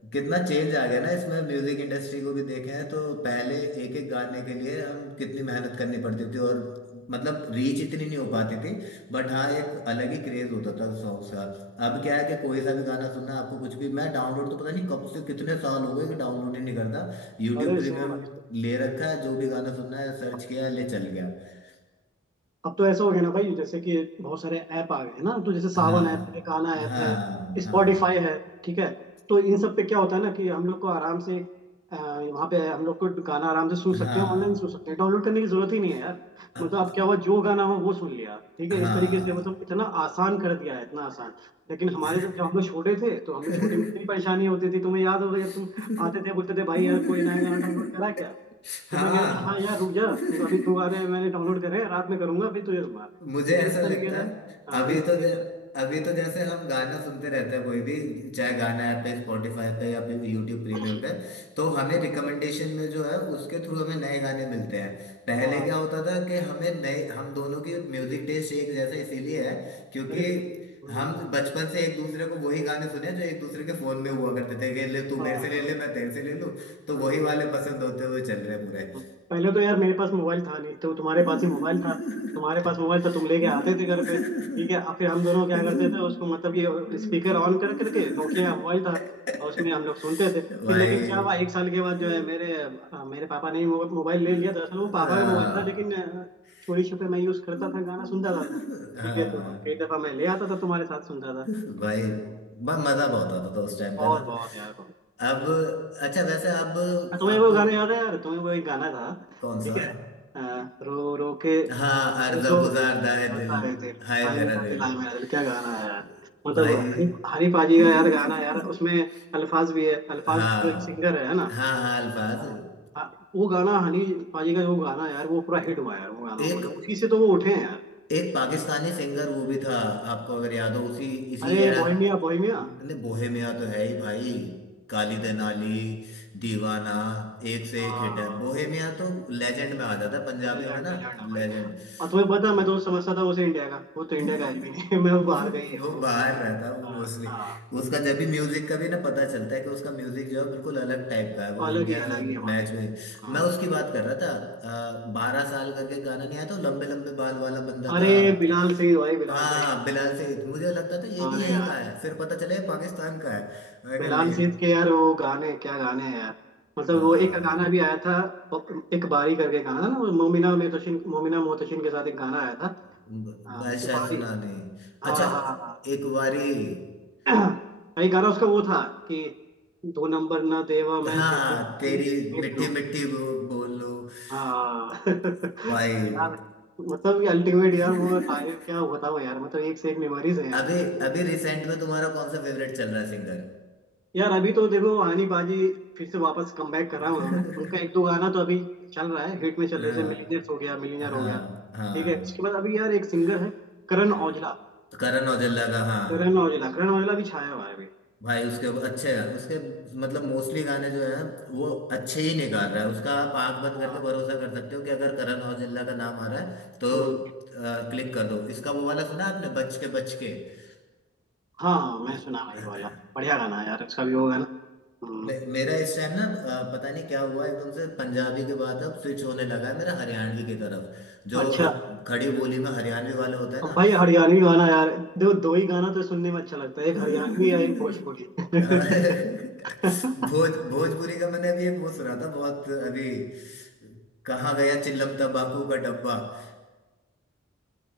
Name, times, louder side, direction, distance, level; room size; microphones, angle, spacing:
voice 1, 0.0-21.4 21.6-21.7 25.7-26.2 26.7-28.0 33.9-34.5 36.5-36.9 38.7-39.3 42.0-42.3 43.4-44.0 45.8-46.2 46.8-47.9 48.6-50.8 51.4-51.6 53.2-54.4 54.7-55.5 55.7-70.5 70.9-79.0 81.1-82.4 83.4-84.7 85.3-86.2 86.9-88.6 88.9-89.7 90.0-91.3 91.9-92.2 94.3-94.4 94.8-95.7 96.6-96.7 97.6-99.6 101.4-104.3 105.2-107.7 109.4-109.9 111.7-113.7 114.0-114.9 115.4-116.2 116.5-117.1 117.8-118.7 120.2-120.9 121.5-122.7 126.4-126.8 128.1-131.9 132.6-134.6 134.9-142.1 144.2-144.7 145.2-158.3 159.3-164.4 166.9-167.5 173.1-175.5 175.8-176.8 181.0-184.5 185.7-186.3 187.8-188.4 190.5-193.5 197.0-197.8 199.7-200.2 201.0-202.3 205.0-206.2 208.2-217.2 217.5-220.7 222.5-223.0 225.2-233.8 236.9-238.0 238.6-239.4 239.7-244.0 244.2-246.7, left 2 dB, 55° left, 2.8 m, -28 dB
voice 2, 17.6-18.2 22.6-26.2 26.4-27.2 27.6-28.9 29.3-31.5 31.9-41.3 41.7-48.3 48.9-53.1 53.6-54.2 54.7-55.0 60.7-61.0 65.4-65.7 70.1-70.3 70.8-71.1 75.2-75.6 77.0-77.2 78.9-79.0 79.3-82.0 82.4-84.2 84.6-89.0 89.4-96.3 96.7-98.5 99.2-101.5 104.0-104.9 107.2-109.2 109.7-109.9 110.3-111.7 112.3-112.7 113.3-113.9 114.2-116.0 116.4-119.1 119.3-121.5 122.9-127.8 131.4-132.7 137.8-138.4 140.5-141.6 142.0-146.0 146.8-147.6 151.6-152.6 153.2-153.5 157.9-159.7 161.2-161.8 164.0-166.3 166.8-172.7 173.5-174.2 175.0-175.7 177.3-177.6 178.0-179.3 179.8-181.6 181.9-182.0 182.3-182.7 184.3-185.8 186.1-186.4 186.8-190.7 194.1-201.4 201.9-203.5 203.9-204.6 206.1-207.9 213.8-214.0 216.9-217.2 221.6-222.9 223.1-224.5 225.0-225.3 231.3-231.8 233.6-238.9 239.8-240.3, right 1 dB, 20° right, 0.7 m, -25 dB
23.5 x 20.5 x 7.6 m
head